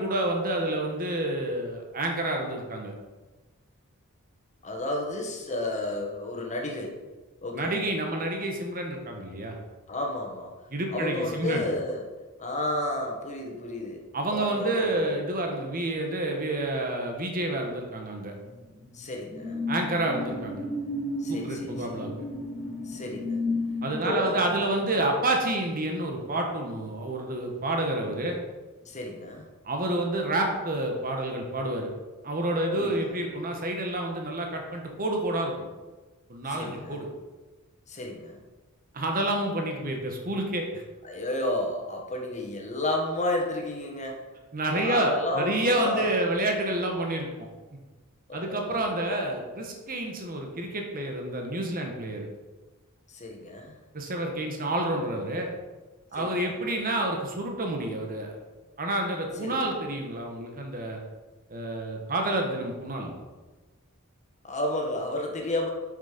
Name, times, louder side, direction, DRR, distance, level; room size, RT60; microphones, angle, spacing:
voice 1, 0.0-2.9 7.5-9.5 10.7-11.6 14.1-18.3 19.7-20.6 21.3-22.1 23.8-28.4 29.6-31.9 32.2-35.7 36.3-37.1 38.9-40.8 44.5-47.5 48.3-52.3 53.9-55.5 56.1-58.3 58.8-61.0 61.5-63.1, right 1 dB, 40° right, 2 dB, 1.4 m, -29 dB
voice 2, 4.6-7.0 7.4-7.8 9.9-10.5 10.9-12.0 12.4-15.0 18.9-19.6 21.2-22.0 22.8-23.4 23.9-24.4 28.8-29.5 32.7-33.1 36.5-37.1 37.9-38.4 41.0-44.3 44.7-46.1 48.3-48.6 49.1-49.2 53.1-53.8 56.1-56.5 59.4-59.7 64.4-65.7, left 1 dB, 35° left, 1 dB, 1.6 m, -32 dB
sound 1, 18.4-27.4 27.8-28.0, left 2 dB, 5° right, 2.7 m, -34 dB
7.9 x 6.8 x 5.2 m, 1.2 s
head